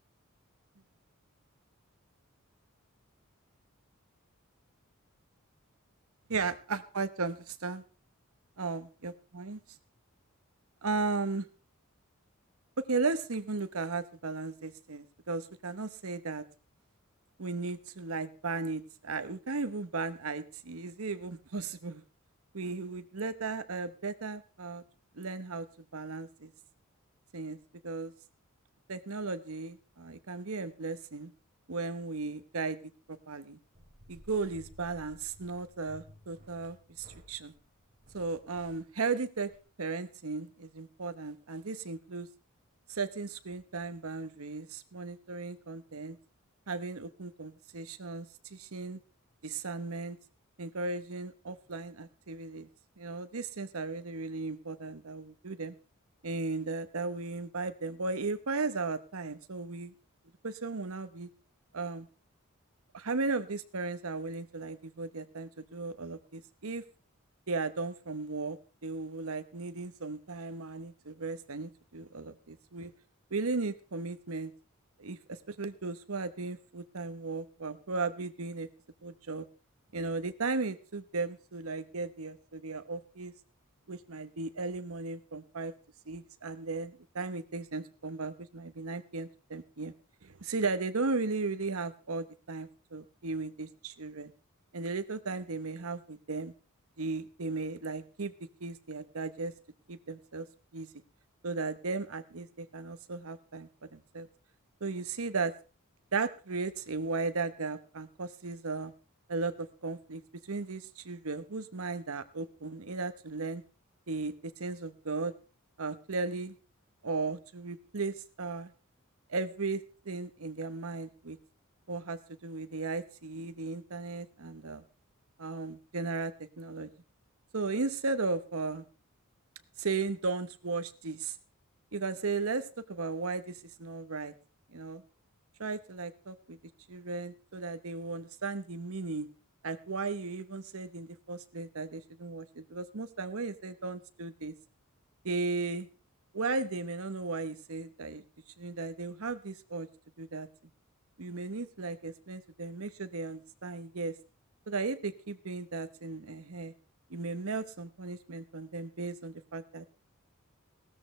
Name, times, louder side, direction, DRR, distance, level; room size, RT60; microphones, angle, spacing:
voice 1, 6.3-7.8 8.6-9.6 10.8-11.5 12.8-16.4 17.4-22.0 22.5-24.8 25.1-25.7 25.9-26.5 27.3-27.6 27.8-28.1 28.9-31.3 31.7-32.8 33.1-33.6 34.1-37.5 38.1-39.5 39.8-42.3 42.9-46.2 46.7-49.0 49.4-50.2 50.6-52.7 53.0-55.7 56.2-59.9 60.4-61.3 61.7-62.1 62.9-66.8 67.5-72.9 73.3-74.5 75.0-78.7 79.0-79.5 79.9-83.3 83.9-85.7 86.1-89.9 90.2-94.3 94.7-96.5 97.0-99.5 99.9-100.5 100.7-100.9 101.4-104.3 104.8-105.5 106.1-108.9 109.3-113.6 114.1-115.3 115.8-116.5 117.0-118.7 119.3-121.4 121.9-124.8 125.4-126.9 127.5-128.9 129.8-131.3 131.9-134.3 134.7-135.0 135.6-136.6 136.9-139.3 139.6-144.5 145.2-145.9 146.3-148.2 148.6-149.9 150.2-150.5 151.2-154.1 154.7-156.7 157.1-159.9, right 3 dB, 75° right, 12 dB, 1.0 m, -36 dB
sound 1, 33.7-39.6, left 1 dB, 40° right, 3.5 m, -57 dB
17.5 x 13.0 x 3.2 m, 0.34 s
head